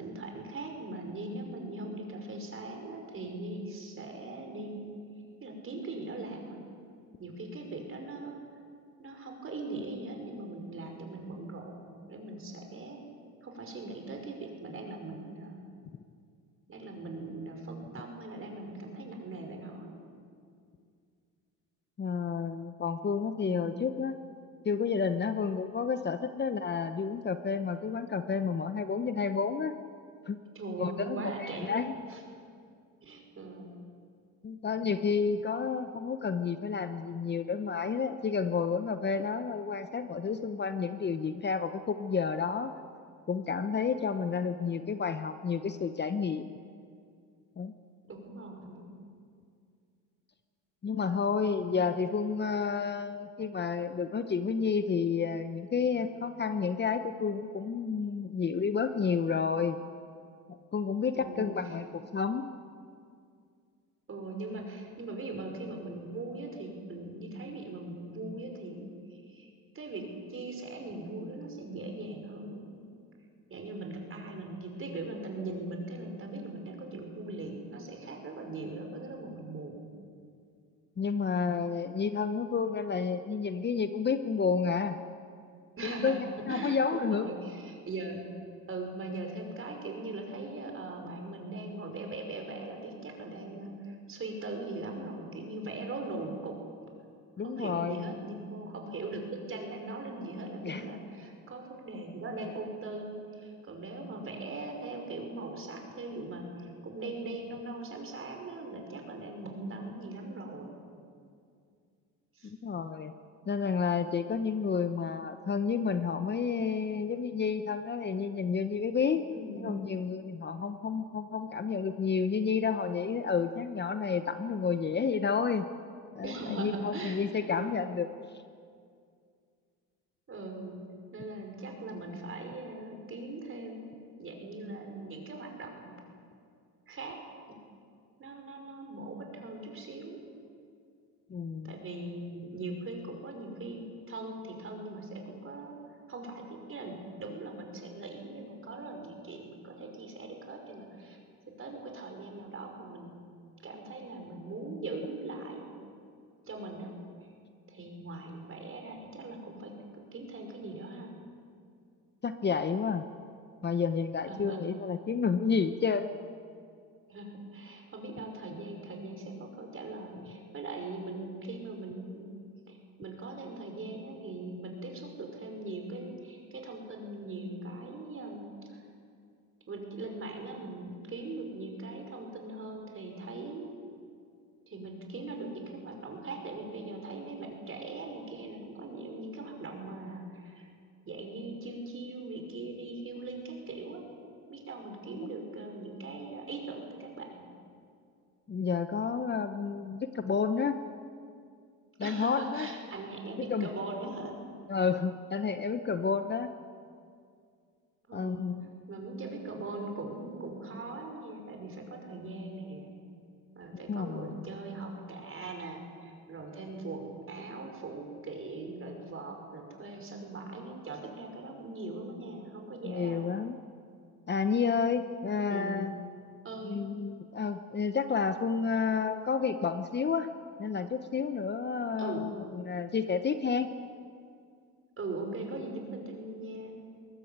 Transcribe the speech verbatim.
thỉnh thoảng khác mà Nhi nếu mà Nhi không đi cà phê sáng á, thì Nhi sẽ đi tức là kiếm cái gì đó làm á. Nhiều khi cái việc đó nó nó không có ý nghĩa gì hết nhưng mà mình làm cho mình bận rộn để mình sẽ không phải suy nghĩ tới cái việc mà đang làm mình ờ, đang làm mình ờ, phân tâm hay là đang làm mình cảm thấy nặng nề về nó. Ờ, còn Phương á thì hồi trước á chưa có gia đình á, Phương cũng có cái sở thích đó là đi uống cà phê mà cái quán cà phê mà mở hai mươi bốn trên hai mươi bốn á, ngồi tới Chùa quá cà là phê trẻ chán. ừ. Đó, nhiều khi có không có cần gì phải làm gì nhiều để mãi hết á, chỉ cần ngồi quán cà phê đó thôi, quan sát mọi thứ xung quanh, những điều diễn ra vào cái khung giờ đó, cũng cảm thấy cho mình ra được nhiều cái bài học, nhiều cái sự trải nghiệm. Đó. Đúng rồi. Nhưng mà thôi, giờ thì Phương ờ, khi mà được nói chuyện với Nhi thì ờ, những cái khó khăn, những cái ấy của Phương cũng dịu đi bớt nhiều rồi. Phương cũng biết cách cân bằng lại Ừ. cuộc sống. Ừ, nhưng mà nhưng mà ví dụ mà khi mà mình vui á, thì mình như thấy ví dụ mà mình vui á, thì cái việc chia sẻ niềm vui đó nó sẽ dễ dàng hơn. Dạng như mình gặp ai mà nhìn tí kiểu là người ta nhìn mình cái là người ta biết là mình đang có chuyện vui liền, nó sẽ khác rất là nhiều so với cái lúc mà mình buồn. Nhưng mà Nhi thân với Phương nên là Nhi nhìn cái Nhi cũng biết Phương buồn à, tất nhiên cũng không có giấu Đúng được. rồi. Bây giờ ừ mà giờ thêm cái kiểu như là thấy ờ, bạn mình đang ngồi vẽ vẽ vẽ vẽ là biết chắc là đang ờ, suy tư cái gì lắm rồi, kiểu như vẽ rối nùi một cục, không Đúng hiểu gì rồi. hết, nhìn vô không hiểu được bức tranh đang nói lên gì hết là biết là có vấn đề gì đó đang ưu tư. Còn nếu mà vẽ theo kiểu màu sắc theo dụ mà cũng đen đen nâu nâu xám xám á, là chắc là đang bận tâm cái gì lắm rồi. Đúng rồi, nên rằng là chỉ có những người mà thân với mình họ mới giống như Nhi thân đó thì Nhi nhìn vô Nhi mới biết, chứ còn Ừ. nhiều người thì họ không không không không cảm nhận được nhiều như Nhi đâu, họ nghĩ ừ chắc nhỏ này tẩm rồi ngồi vẽ vậy thôi. Đó, tại Nhi thân thì Nhi sẽ cảm nhận được. Ừ. Nên là chắc là mình phải ờ, kiếm thêm dạng như là những cái hoạt động khác, nó nó nó bổ ích hơn chút xíu. Ừ. Tại vì nhiều khi cũng có nhiều khi thân thì thân nhưng mà sẽ cũng có không phải chỉ cái là đúng là mình sẽ nghĩ là có rất là nhiều chuyện mình có thể chia sẻ được hết, nhưng mà sẽ tới một cái thời gian nào đó mà mình cảm thấy là mình muốn giữ lại cho mình á, thì ngoài vẽ ra thì chắc là cũng phải kiếm thêm cái gì đó ha. Chắc vậy quá à. Mà giờ hiện tại chưa nghĩ ra là kiếm được cái gì hết trơn. Không biết đâu, thời gian thời gian sẽ có câu trả lời. Với lại mình khi mà mình mình có thêm thời gian á, thì mình tiếp xúc được thêm nhiều cái cái thông tin, nhiều cái um, mình lên mạng á, mình kiếm được nhiều cái thông tin hơn thì thấy thì mình kiếm ra được những cái hoạt động khác. Tại vì bây giờ thấy mấy bạn trẻ này kia là cũng có nhiều những cái hoạt động mà dạng như chiêu chiêu này kia, đi healing các kiểu á, biết đâu mình kiếm được ờ, những cái ờ, ý tưởng từ các bạn. Giờ có um, pickleball đó đang hot đó. Anh hẹn em Pickle... pickleball đó hả? ừ, anh hẹn em pickleball đó. Ừ. Um, Mà muốn chơi pickleball cũng cũng khó nha, tại vì phải có thời gian nè, rồi phải Đúng có người rồi. chơi hợp cạ nè, rồi thêm quần áo phụ kiện rồi vợt rồi thuê sân bãi nữa, trời tính ra cái đó cũng nhiều lắm đó nha, không có dễ Nhiều đâu. lắm. À Nhi ơi, Ừ. à, ơi ừm, ờ, chắc là Phương à, có việc bận xíu á, nên là chút xíu nữa à, ừ mình à, chia sẻ tiếp ha. ừ ok, có gì nhắn tin cho Nhi nha.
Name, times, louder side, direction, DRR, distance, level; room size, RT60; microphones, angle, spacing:
voice 1, 0.0-4.9 5.4-6.6 7.2-8.4 9.0-13.0 13.4-15.6 16.7-19.9 23.4-23.7 30.5-32.2 33.0-33.7 48.0-48.9 61.1-61.5 64.1-72.8 73.5-79.8 85.8-88.3 88.7-96.6 97.4-110.8 112.3-112.5 119.3-119.8 126.2-127.7 130.3-130.8 131.1-133.9 134.2-136.0 136.9-137.6 138.2-140.2 141.6-145.8 146.1-151.2 151.5-153.2 153.6-155.7 156.5-156.9 157.7-161.1 164.3-164.6 167.1-172.4 172.7-178.4 178.7-178.9 179.7-183.7 184.7-190.7 191.0-194.1 194.5-197.5 202.0-204.3 208.1-208.5 208.9-212.9 213.6-223.3 225.5-226.0 226.4-226.8 232.0-232.3 235.0-236.8, right 2 dB, 40° right, 3 dB, 5.6 m, -40 dB
voice 2, 22.0-24.2 24.6-29.8 30.3-30.4 30.8-31.9 34.4-42.7 43.3-46.5 47.6-47.8 50.8-59.8 60.7-62.5 81.0-85.0 85.8-87.3 97.4-98.1 100.6-100.9 112.4-113.1 113.5-119.3 119.6-125.7 126.2-128.1 141.3-141.7 162.2-163.0 163.6-166.1 198.5-200.8 202.0-202.7 203.5-203.7 204.7-206.5 208.1-208.7 213.7-214.4 222.8-223.6 224.3-226.0 226.6-230.3 230.6-233.7, left 6 dB, 30° left, 10 dB, 1.0 m, -30 dB
22.5 x 18.5 x 8.9 m, 2.3 s
cardioid pair, 100°, 34 cm